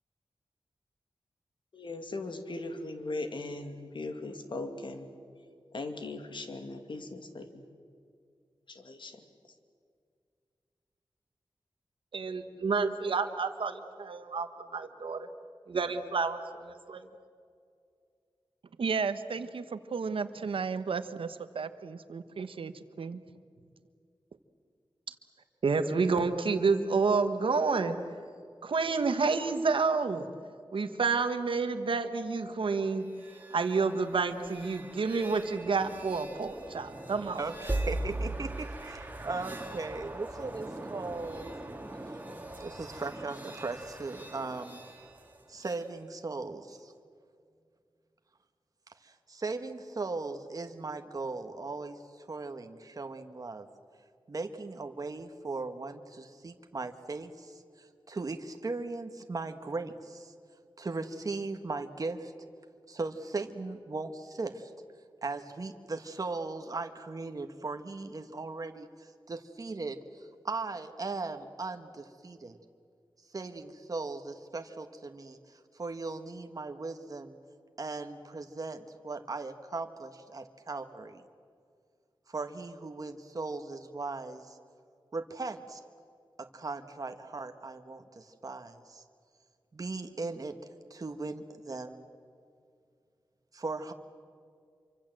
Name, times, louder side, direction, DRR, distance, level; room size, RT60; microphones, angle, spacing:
voice 1, 1.7-5.1 5.7-7.5 8.8-9.1, left 2 dB, 65° left, 6 dB, 2.4 m, -38 dB
voice 2, 12.1-15.3 15.7-17.0 25.6-28.0 28.6-30.2 30.7-33.1 33.5-37.4, right 4 dB, 75° right, 7 dB, 1.5 m, -29 dB
voice 3, 18.8-23.2, right 5 dB, 90° right, 11 dB, 1.2 m, -34 dB
sound 1, 33.0-45.8, right 1 dB, 20° right, 2.5 m, -40 dB
voice 4, 37.4-41.5 42.6-44.8 45.5-46.9 48.9-53.7 54.3-60.3 60.8-62.3 62.9-64.7 65.2-72.6 73.3-77.3 77.8-81.2 82.3-84.6 85.1-85.8 86.5-89.0 89.7-90.5 90.9-92.1 93.5-93.9, right 3 dB, 40° right, 6 dB, 1.3 m, -38 dB
26.5 x 24.5 x 7.7 m, 2.3 s
wide cardioid pair, 125°, 9 cm